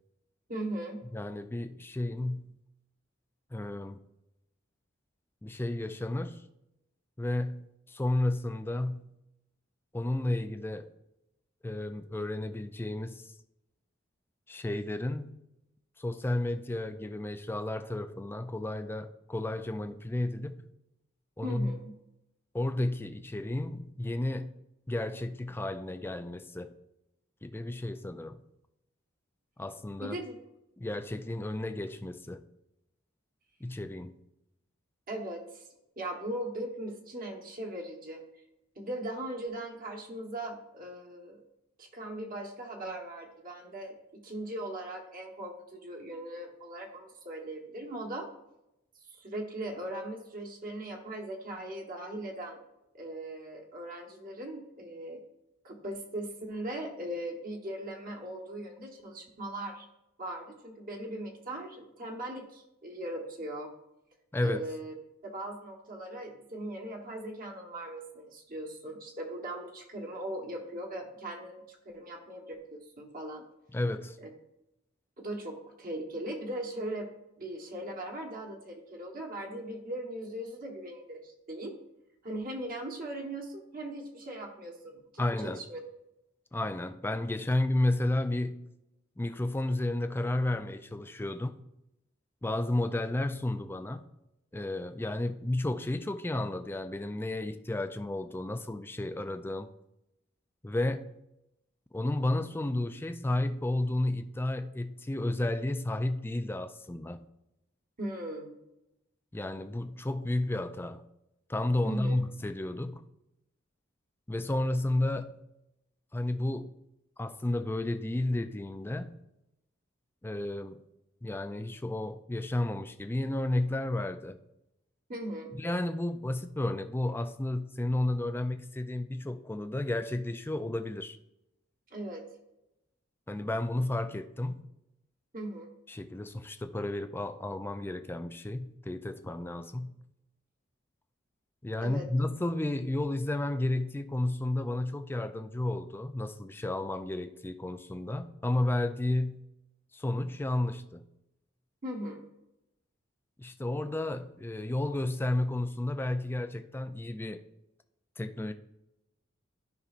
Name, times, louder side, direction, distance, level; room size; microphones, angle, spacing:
voice 1, 0.5-1.0 21.4-21.9 30.0-30.4 35.1-35.7 36.0-38.4 38.8-41.4 41.8-48.3 49.1-52.6 52.9-55.2 55.6-59.9 60.2-63.7 64.4-64.9 65.2-73.4 74.2-74.3 75.2-77.1 77.4-81.7 82.2-85.8 108.0-108.5 111.8-112.2 125.1-125.6 131.9-132.2 135.3-135.7 141.8-142.0 151.8-152.2, right 1 dB, 45° right, 1.2 m, -39 dB
voice 2, 1.1-2.6 3.5-4.0 5.4-6.5 7.2-9.1 9.9-10.9 11.6-13.3 14.5-15.3 16.0-20.7 21.4-21.8 22.5-24.6 24.9-26.7 27.4-28.4 29.6-30.2 30.8-32.4 33.6-34.2 64.3-64.7 73.7-74.2 85.2-85.6 86.5-88.6 89.2-91.5 92.4-94.0 94.5-99.7 100.6-101.1 101.9-107.2 109.3-111.0 111.5-113.1 114.3-115.4 116.1-116.7 117.2-119.2 120.2-120.8 121.2-124.4 125.5-131.2 133.3-134.6 135.9-140.0 141.6-149.4 149.9-151.0 153.4-157.4 158.2-158.5, left 1 dB, 10° left, 0.4 m, -32 dB
13.0 x 5.4 x 2.5 m
head